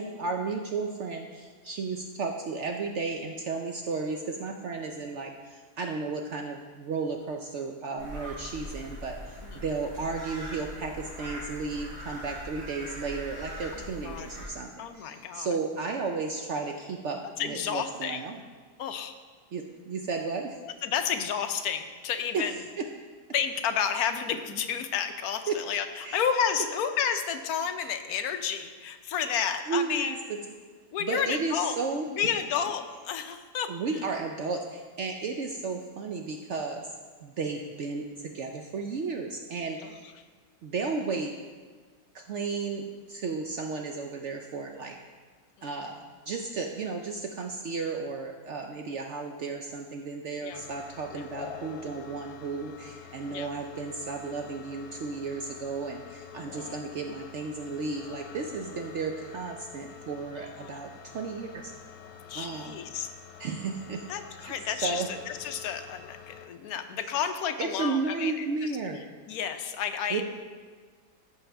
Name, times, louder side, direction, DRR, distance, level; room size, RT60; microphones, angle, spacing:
voice 1, 0.0-18.4 19.5-20.6 22.3-22.9 25.5-25.6 26.0-26.2 29.7-30.2 31.0-32.0 33.7-36.8 37.2-40.0 40.6-41.3 42.1-45.0 45.6-61.7 62.3-62.8 63.4-64.0 64.4-64.5 64.8-65.1 67.6-69.1 70.1-70.2, right 4 dB, 75° right, 3 dB, 0.6 m, -33 dB
sound 1, 8.0-14.5, equal, 40° right, 2.8 m, -41 dB
voice 2, 14.8-15.5 17.4-18.2 18.8-19.1 20.8-22.6 23.3-30.1 30.9-31.8 32.1-33.7 39.8-39.9 50.4-50.6 51.1-51.2 53.3-53.5 56.3-56.8 60.6-60.7 62.3-63.1 64.1-68.7 69.3-70.2, left 8 dB, 70° left, 7 dB, 1.0 m, -31 dB
sound 2, 50.5-66.5, left 8 dB, 90° left, 1.4 m, -47 dB
14.0 x 5.5 x 3.4 m, 1.5 s
omnidirectional pair, 1.8 m